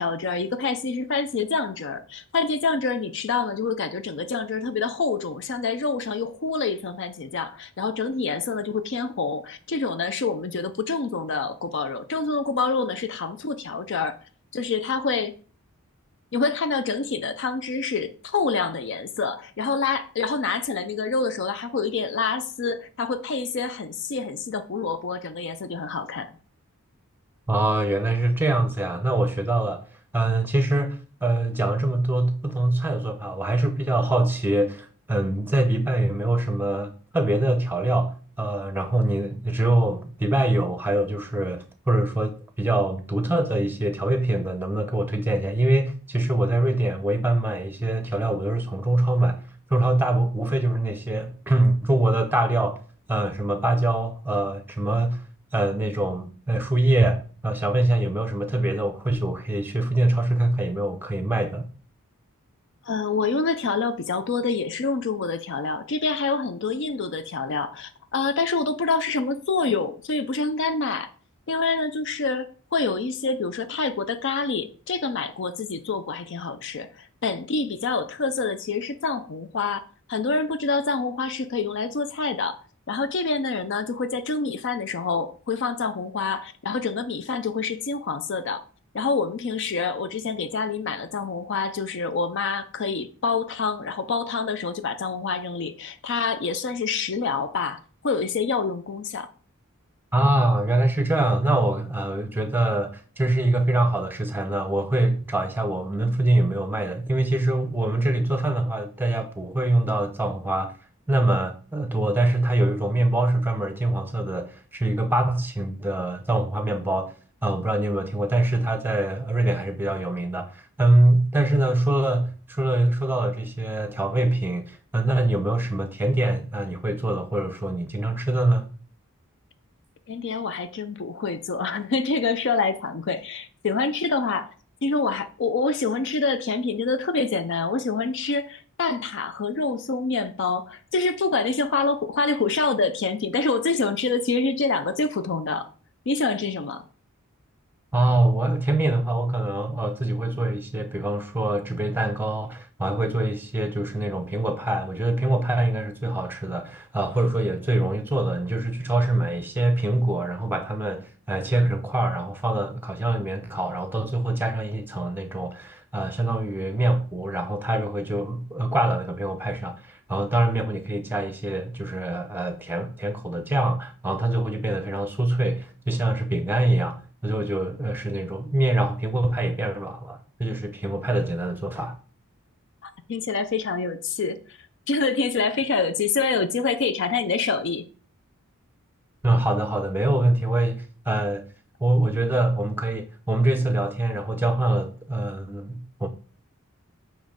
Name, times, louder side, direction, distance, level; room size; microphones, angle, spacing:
voice 1, 0.0-14.2 14.5-15.3 16.3-26.3 62.8-71.1 71.5-79.8 80.1-82.6 82.9-88.6 88.9-99.3 130.1-134.5 134.8-145.7 146.1-146.8 182.8-184.4 184.9-187.9, left 4 dB, 55° left, 0.5 m, -26 dB
voice 2, 27.5-29.8 30.1-49.4 49.7-52.8 53.1-55.2 55.5-61.7 100.1-110.7 111.1-117.1 117.4-128.7 147.9-177.0 177.2-182.0 189.2-191.4 191.8-196.1, right 1 dB, 10° right, 0.7 m, -24 dB
7.2 x 3.1 x 5.1 m
head